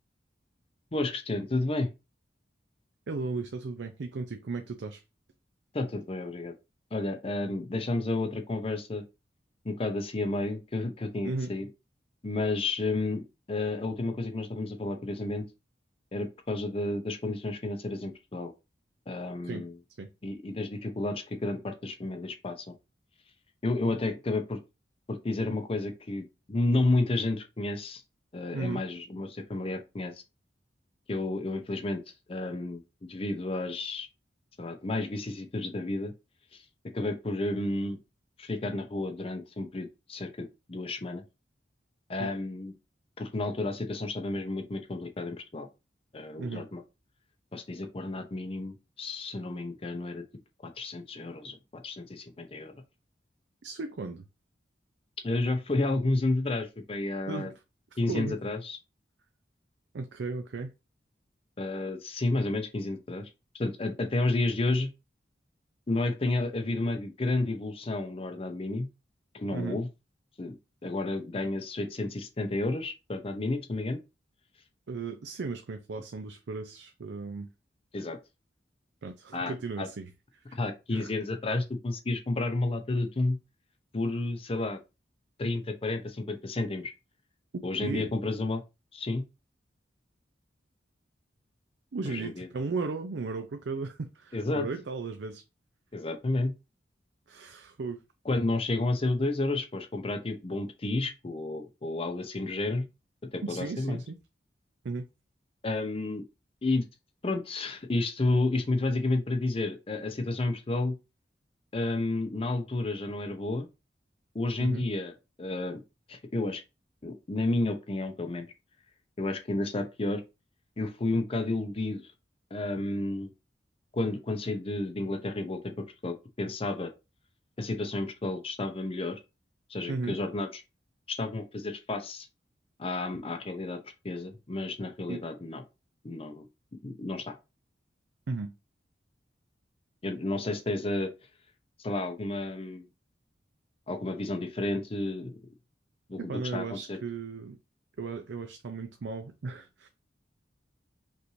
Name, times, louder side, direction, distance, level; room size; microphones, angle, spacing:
voice 1, 0.9-1.9 5.7-6.5 6.9-9.0 9.6-11.7 12.2-15.5 16.1-18.5 19.1-19.7 20.2-22.7 23.6-24.6 25.1-28.0 28.3-30.1 31.1-32.0 32.3-32.8 33.1-34.1 34.6-36.1 36.5-36.6 36.9-38.0 38.4-41.2 42.1-42.7 43.2-45.7 46.1-46.8 47.5-50.2 50.8-52.7 55.2-57.5 58.0-58.8 61.6-63.3 63.6-64.9 65.9-68.9 69.3-69.9 70.4-70.6 70.8-74.0 77.9-78.2 79.3-79.9 80.5-83.4 83.9-84.8 85.4-86.9 87.6-88.6 88.9-89.2 92.1-92.5 94.3-94.7 95.9-96.5 98.3-102.8 103.3-104.0 105.6-106.2 106.6-106.8 107.2-111.0 111.7-113.7 114.3-115.1 115.4-115.8 116.1-116.6 117.0-118.5 119.2-120.2 120.8-122.0 122.5-123.3 123.9-126.9 127.6-129.2 129.7-130.6 131.1-132.3 132.8-133.8 134.0-135.6 136.0-136.5 136.8-137.3 140.0-141.1 141.8-142.9 143.9-145.4 146.1-147.0, left 2 dB, 35° left, 0.6 m, -31 dB
voice 2, 3.1-5.0 11.2-11.5 19.4-19.7 20.0-20.1 28.5-28.8 42.2-42.3 46.4-46.7 53.6-54.2 57.3-57.5 58.1-58.4 59.9-60.7 69.5-69.8 74.9-77.5 79.0-80.1 80.5-80.6 80.9-81.1 87.8-88.1 91.9-95.4 97.3-98.0 103.4-104.2 104.8-105.1 114.6-114.8 129.9-130.2 135.1-135.2 138.3-138.5 146.2-147.6 148.0-149.9, right 4 dB, 80° right, 0.5 m, -35 dB
5.4 x 2.6 x 3.1 m
head